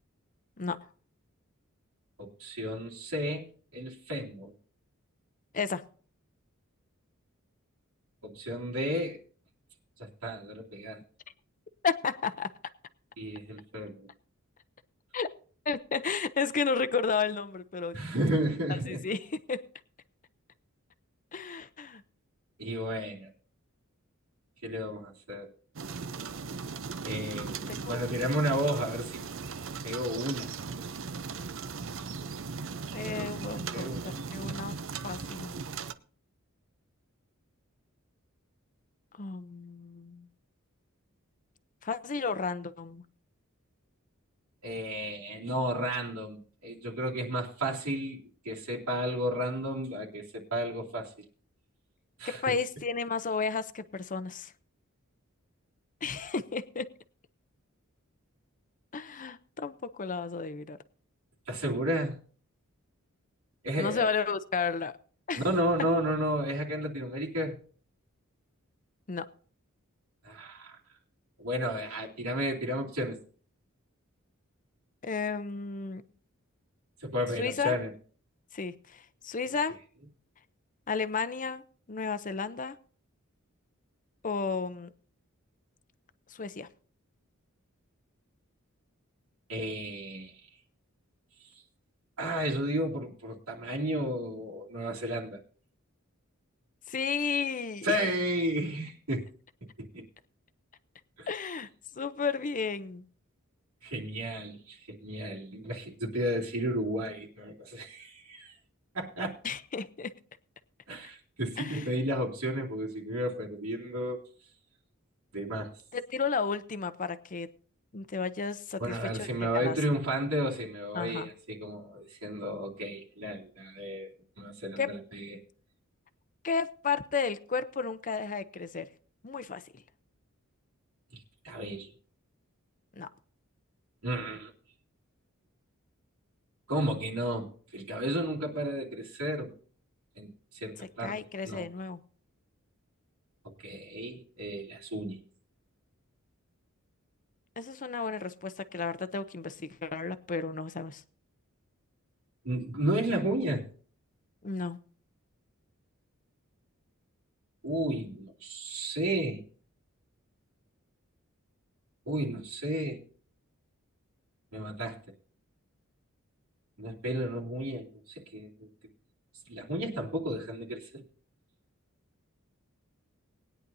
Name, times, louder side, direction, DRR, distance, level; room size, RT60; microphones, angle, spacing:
voice 1, 2.2-3.5 3.7-4.5 8.2-9.2 10.0-11.0 13.2-14.1 17.9-19.0 22.6-23.3 24.6-25.5 27.0-29.2 29.8-30.5 33.0-34.3 44.6-51.1 52.2-52.6 61.5-62.1 63.6-64.1 65.4-67.5 70.2-70.8 71.4-73.2 77.0-77.9 89.5-90.4 91.4-91.6 92.2-95.4 97.8-99.3 99.9-100.0 101.2-101.3 103.8-108.6 108.9-109.3 110.9-114.2 115.3-115.7 118.8-124.1 124.4-125.4 131.1-131.9 134.0-134.5 136.7-139.5 140.1-141.1 141.4-141.6 143.6-145.2 152.4-153.6 157.6-159.4 162.1-163.0 164.5-165.0 166.8-168.7 169.5-171.0, equal, 90° right, -4 dB, 2.7 m, -33 dB
voice 2, 11.8-12.5 15.1-15.3 15.7-18.0 18.7-19.6 21.3-22.0 27.7-28.1 32.9-34.8 35.0-35.5 39.2-40.3 41.8-43.0 52.4-54.5 56.0-56.9 58.9-60.8 63.8-64.9 65.3-65.4 69.1-69.3 75.0-76.0 77.4-77.7 78.5-79.8 80.9-81.6 81.9-82.8 84.2-84.9 86.3-86.7 96.9-97.9 101.3-101.7 102.0-103.0 109.4-110.1 111.6-111.8 115.9-117.5 117.9-119.8 120.9-121.3 124.8-124.9 126.4-128.8 129.2-129.6 133.0-133.1 141.0-142.0 147.6-151.0 154.4-154.8, left 5 dB, 35° left, 12 dB, 0.7 m, -33 dB
sound 1, 25.8-35.9, right 5 dB, 65° right, 0.7 m, -38 dB
20.0 x 10.0 x 2.7 m, 0.42 s
head